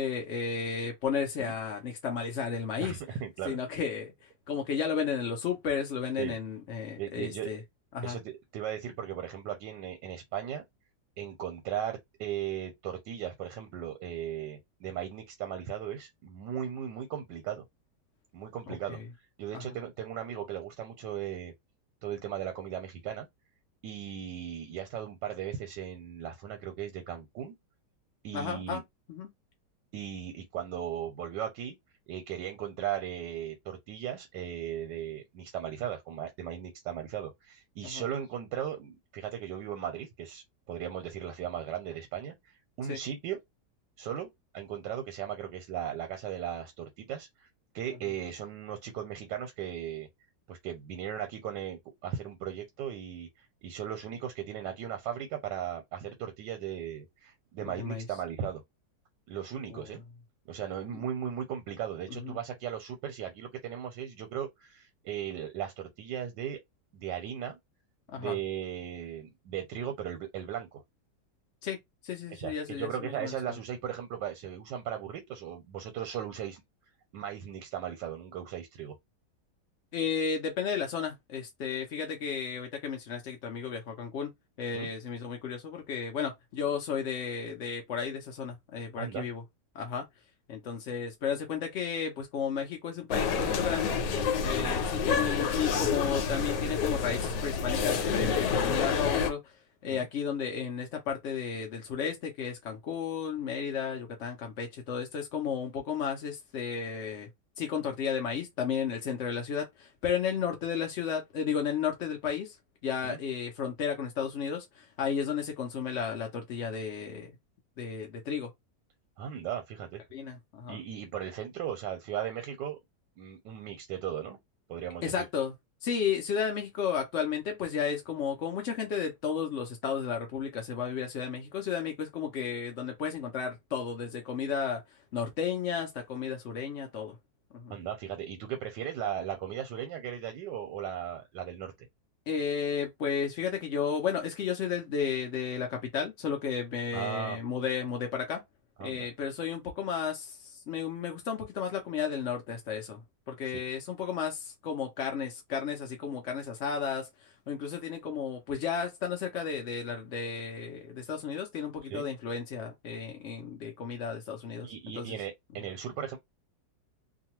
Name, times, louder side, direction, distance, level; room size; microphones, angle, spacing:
voice 1, 0.0-3.0 3.4-4.1 4.5-7.6 7.9-8.2 18.7-19.0 19.5-19.6 28.3-28.8 29.1-29.3 37.8-38.0 42.9-43.0 57.8-58.1 59.7-59.8 62.2-62.4 68.1-68.3 71.6-71.8 72.0-73.6 79.9-84.3 84.6-89.4 89.7-90.1 90.5-94.1 94.4-99.5 99.8-107.3 107.6-112.5 112.8-117.3 117.8-118.5 120.1-120.8 125.0-125.5 125.8-134.8 135.1-137.1 137.5-137.7 142.3-148.4 148.8-153.0 153.3-164.7 165.0-165.2, left 7 dB, 65° left, 0.7 m, -33 dB
voice 2, 2.8-3.6 6.2-6.4 7.0-7.6 8.0-10.6 11.2-17.6 18.3-21.5 22.0-23.3 23.8-27.6 28.2-28.8 29.9-31.8 32.1-42.3 42.8-43.4 44.0-44.3 44.5-47.5 47.7-50.1 50.5-58.6 59.3-60.0 60.5-66.6 66.9-67.6 68.1-70.8 72.3-76.6 77.1-78.9 84.7-84.9 89.0-89.3 94.5-94.8 99.9-100.1 113.0-113.2 119.2-120.0 120.7-122.8 123.2-124.4 124.7-125.2 137.7-141.9 146.9-147.4 148.8-149.1 153.4-153.6 161.8-162.0 164.6-166.2, right 9 dB, 90° right, 1.3 m, -37 dB
Crowd Laughing, 93.1-99.3, left 6 dB, 85° left, 1.3 m, -28 dB
2.8 x 2.2 x 2.9 m
omnidirectional pair, 1.9 m